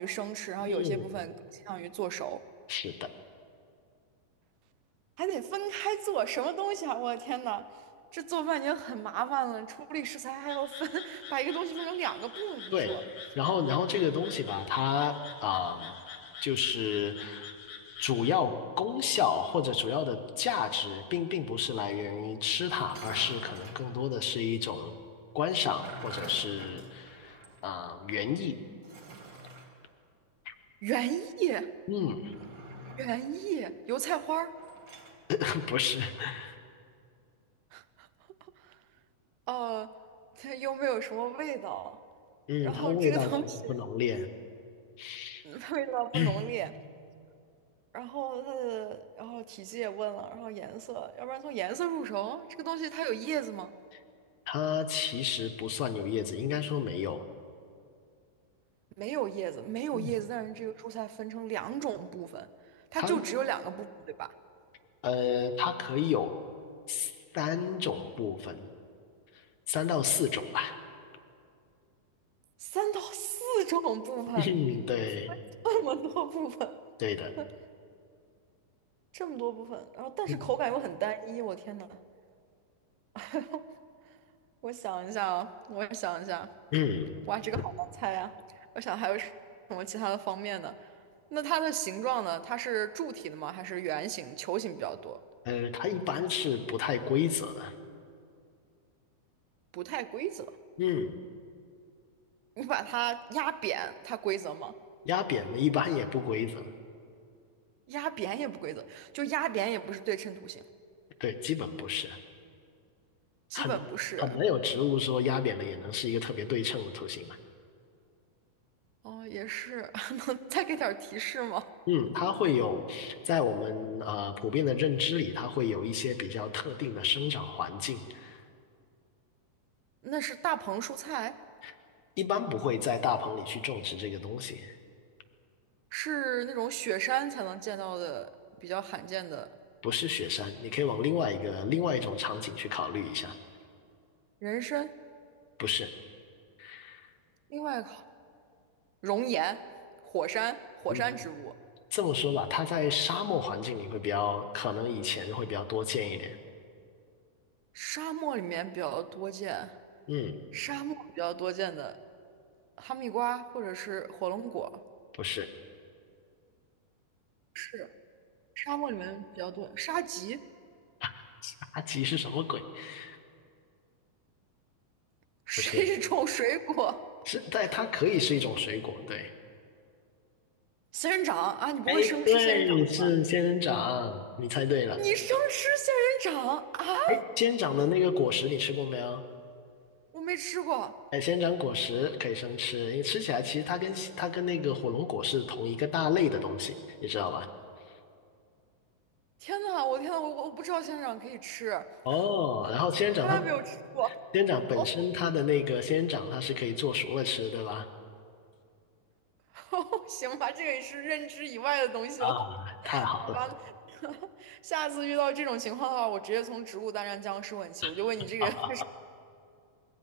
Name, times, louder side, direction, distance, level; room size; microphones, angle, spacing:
voice 1, 0.0-2.4 5.2-7.7 8.1-13.0 30.8-31.7 33.0-34.6 37.7-37.8 39.5-39.9 40.4-42.0 42.6-43.7 45.4-46.7 47.9-53.7 59.0-62.5 62.9-63.9 64.2-64.3 72.6-74.5 75.6-76.8 77.4-77.5 79.1-82.0 83.2-83.7 84.6-86.5 87.3-88.4 88.8-89.3 89.7-90.8 91.3-95.2 99.7-100.5 102.6-104.8 107.9-110.6 113.5-114.4 119.0-121.7 130.0-131.4 135.9-138.3 138.6-139.5 144.4-145.0 147.5-148.0 149.0-149.7 150.0-151.5 157.8-159.8 160.5-162.0 162.8-164.8 167.6-167.9 168.6-170.4 175.5-177.1 177.6-177.7 180.9-183.1 185.0-187.2 190.1-191.0 199.4-201.9 203.2-204.2 204.8-204.9 209.5-212.4 212.8-218.8, right 13 dB, 75° right, 1.8 m, -33 dB
voice 2, 0.6-1.0 2.7-3.1 12.7-15.9 16.4-17.5 18.0-18.5 18.8-24.9 25.4-27.4 27.6-28.6 30.5-30.6 31.9-32.3 35.3-36.6 42.5-43.3 43.7-44.3 45.0-45.4 46.1-46.4 54.5-57.3 59.9-60.1 63.0-63.2 65.0-66.4 66.9-68.7 69.7-70.7 74.4-75.3 77.0-77.3 80.3-80.4 86.7-87.1 87.5-87.7 95.5-97.7 100.8-101.2 105.1-106.7 111.2-112.2 113.5-113.8 114.2-117.4 121.9-128.4 131.6-131.7 132.2-134.8 139.8-143.3 145.6-145.9 146.6-147.1 150.9-151.1 151.9-156.4 160.1-160.4 165.2-165.5 171.0-171.1 171.4-173.2 175.6-175.8 177.3-179.3 181.9-185.0 187.1-189.2 191.1-196.8 197.0-197.5 202.1-203.4 204.3-207.9 212.2-213.4 217.8-217.9 218.4-218.8, left 9 dB, 70° left, 2.0 m, -30 dB
sound 1, 10.5-18.3, left 7 dB, 90° left, 3.4 m, -46 dB
sound 2, 22.8-23.9 25.4-27.6 27.9-28.0 28.8-29.7 32.2-33.2 34.5-35.2, right 2 dB, 45° right, 3.6 m, -46 dB
22.5 x 16.5 x 9.3 m
omnidirectional pair, 4.1 m